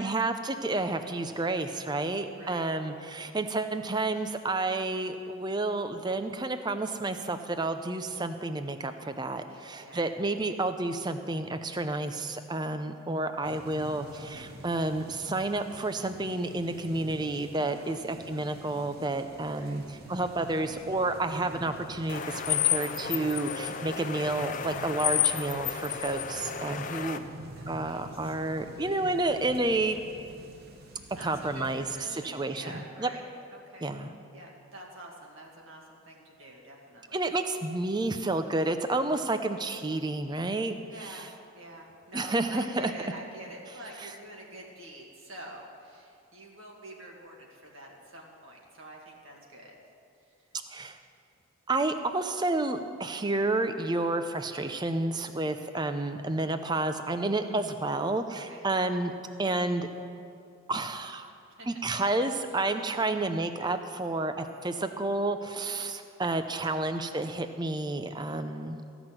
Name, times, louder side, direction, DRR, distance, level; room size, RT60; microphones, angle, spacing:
voice 1, 0.0-27.2 27.7-30.0 31.2-31.8 32.2-32.6 33.0-33.1 33.8-34.1 37.1-40.8 42.1-42.9 50.7-51.0 51.7-59.1 59.4-59.9 60.7-61.3 61.7-68.8, right 2 dB, 20° right, 8 dB, 0.5 m, -30 dB
voice 2, 2.1-2.6 9.5-10.1 17.7-18.3 19.6-19.9 26.8-28.3 29.6-30.0 31.1-33.2 33.5-33.9 34.3-37.3 38.9-39.4 40.9-49.8 50.2-50.5 58.3-58.7 61.5-62.0 62.5-62.6, right 1 dB, 70° right, -1 dB, 2.2 m, -48 dB
sound 1, 13.4-31.9, right 1 dB, 45° right, 1.0 m, -47 dB
sound 2, 22.1-27.2, left 10 dB, 35° left, 0.5 m, -31 dB
15.0 x 6.0 x 8.9 m, 2.5 s
head